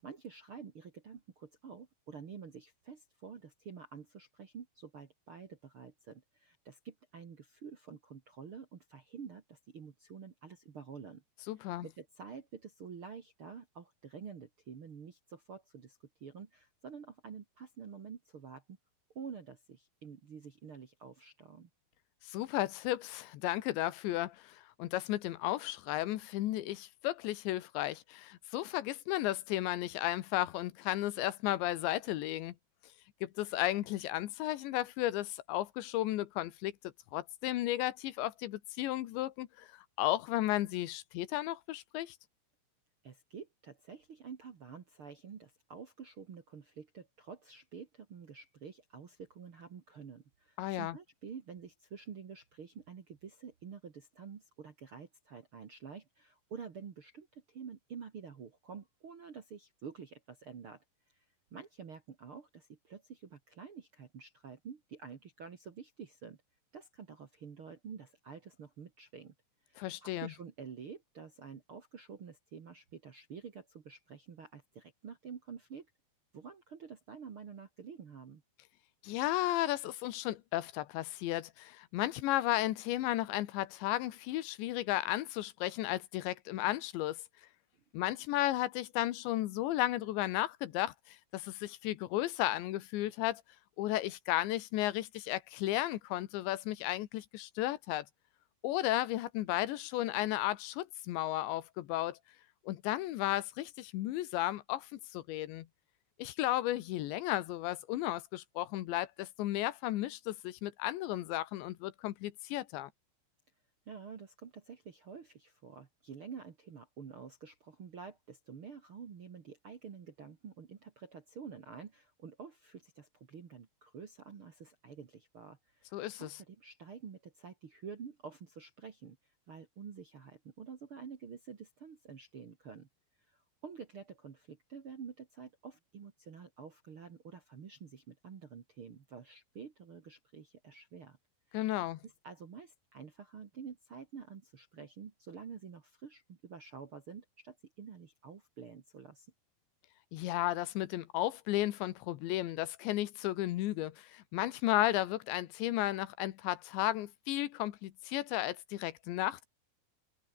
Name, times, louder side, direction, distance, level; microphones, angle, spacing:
voice 1, 0.0-11.2 11.6-18.8 19.1-21.7 43.0-60.8 61.1-61.2 61.5-66.4 66.7-69.3 69.7-75.9 76.3-78.4 113.8-129.2 129.5-132.9 133.3-141.2 141.5-141.8 142.0-149.3, right 6 dB, 50° right, 1.6 m, -49 dB
voice 2, 11.5-11.9 22.2-32.5 33.2-42.2 50.6-51.0 69.8-70.3 79.0-87.2 87.9-93.4 93.8-98.1 98.6-102.2 102.7-105.7 106.2-112.9 125.9-126.4 141.5-142.0 150.1-159.5, left 15 dB, 85° left, 3.5 m, -34 dB
omnidirectional pair, 5.1 m